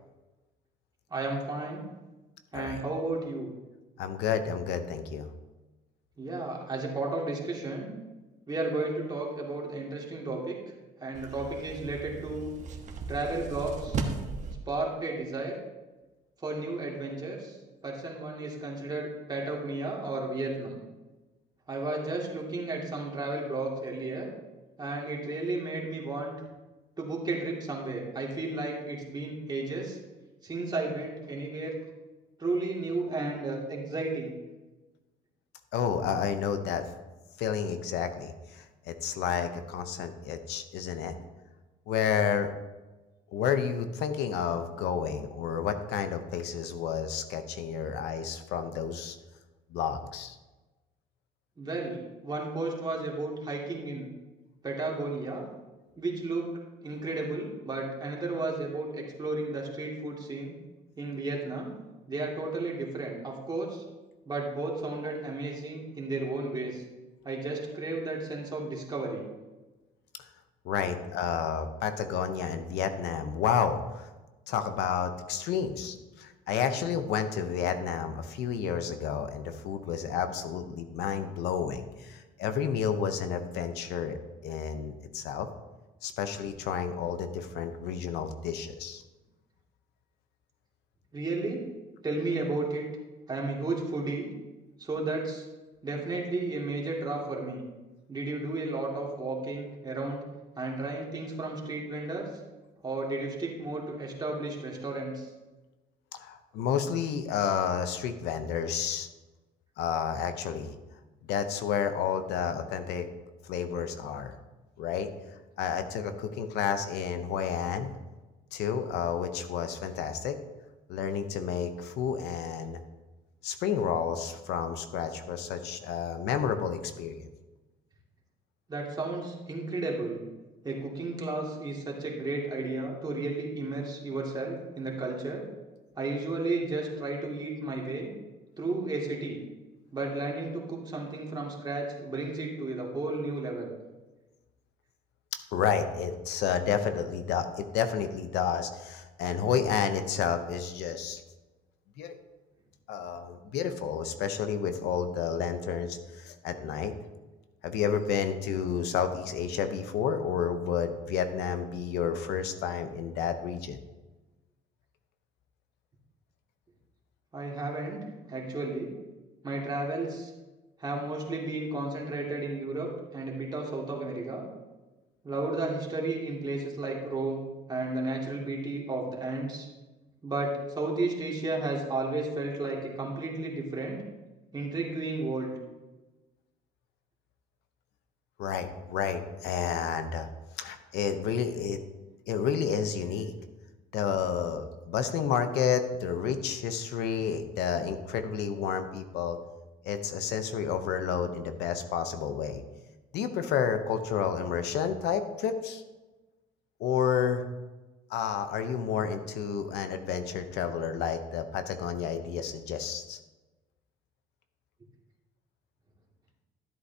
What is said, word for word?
I am fine. All And right. how about you? I'm good. I'm good. Thank you. Yeah, as a part of discussion, we are going to talk about the interesting topic, and the topic is related to travel blogs sparked a desire for new adventures. Person one is considered Patagonia or Vietnam. I was just looking at some travel blogs earlier, and it really made me want to book a trip somewhere. I feel like it's been ages since I went anywhere truly new and uh, exciting. Oh, I, I know that feeling exactly. It's like a constant itch, isn't it? Where were you thinking of going, or what kind of places was catching your eyes from those blogs? Well, one post was about hiking in Patagonia, which looked incredible, but another was about exploring the street food scene in Vietnam. They are totally different, of course, but both sounded amazing in their own ways. I just crave that sense of discovery. Right, uh, Patagonia and Vietnam. Wow, talk about extremes. I actually went to Vietnam a few years ago, and the food was absolutely mind blowing. Every meal was an adventure in itself, especially trying all the different regional dishes. Really? Tell me about it. I am a huge foodie, so that's definitely a major draw for me. Did you do a lot of walking around and trying things from street vendors, or did you stick more to established restaurants? Mostly uh, street vendors, uh, actually. That's where all the authentic flavors are, right? I, I took a cooking class in Hoi An too, uh, which was fantastic. Learning to make pho and spring rolls from scratch was such a memorable experience. That sounds incredible. A cooking class is such a great idea to really immerse yourself in the culture. I usually just try to eat my way through a city, but learning to cook something from scratch brings it to the whole new level. Right, it's uh, definitely do- it definitely does, and Hoi An itself is just beautiful. Uh, beautiful, especially with all the lanterns at night. Have you ever been to Southeast Asia before, or would Vietnam be your first time in that region? I haven't actually. My travels have mostly been concentrated in Europe and a bit of South of America. Loved the history in places like Rome and the natural beauty of the Andes. But Southeast Asia has always felt like a completely different, intriguing world. Right, right, and uh, it really it it really is unique. The bustling market, the rich history, the incredibly warm people. It's a sensory overload in the best possible way. Do you prefer cultural immersion type trips, or uh, are you more into an adventure traveler like the Patagonia idea suggests?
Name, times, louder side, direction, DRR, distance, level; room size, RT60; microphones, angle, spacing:
voice 1, 1.1-1.8 2.5-3.5 6.2-7.9 8.5-10.6 11.0-12.5 13.1-14.0 14.7-15.5 16.4-17.6 17.8-20.8 21.7-24.3 24.8-26.3 27.0-30.0 30.4-31.7 32.4-34.3 51.6-54.1 54.6-55.5 56.0-56.5 56.8-60.6 61.0-61.7 62.1-63.8 64.3-66.8 67.2-69.2 91.1-91.6 92.0-92.9 93.3-94.3 94.8-95.5 95.8-97.6 98.1-100.2 100.6-102.3 102.8-105.3 128.7-130.2 130.6-135.4 136.0-138.1 138.6-139.4 139.9-143.7 167.3-168.0 168.3-168.9 169.4-170.3 170.8-174.5 175.2-179.7 180.2-184.0 184.5-185.5, right 2 dB, 25° right, -2 dB, 2.3 m, -33 dB
voice 2, 4.0-5.3 35.7-36.8 37.4-41.2 41.9-42.5 43.3-49.2 49.7-50.4 70.6-74.1 74.5-85.5 86.0-89.0 106.1-109.1 109.8-110.7 111.3-113.1 113.5-114.3 114.8-115.1 115.6-117.9 118.5-120.4 120.9-122.8 123.4-127.3 145.5-151.2 152.0-152.1 152.9-156.9 157.6-163.8 188.4-190.3 190.6-191.8 192.3-193.3 193.9-199.4 199.8-202.6 203.1-205.8 206.8-207.4 208.1-213.2, left 7 dB, 80° left, 9 dB, 0.8 m, -30 dB
sound 1, 11.1-14.5, right 4 dB, 45° right, 1.2 m, -36 dB
13.0 x 8.1 x 2.8 m, 1.1 s
cardioid pair, 110°, 17 cm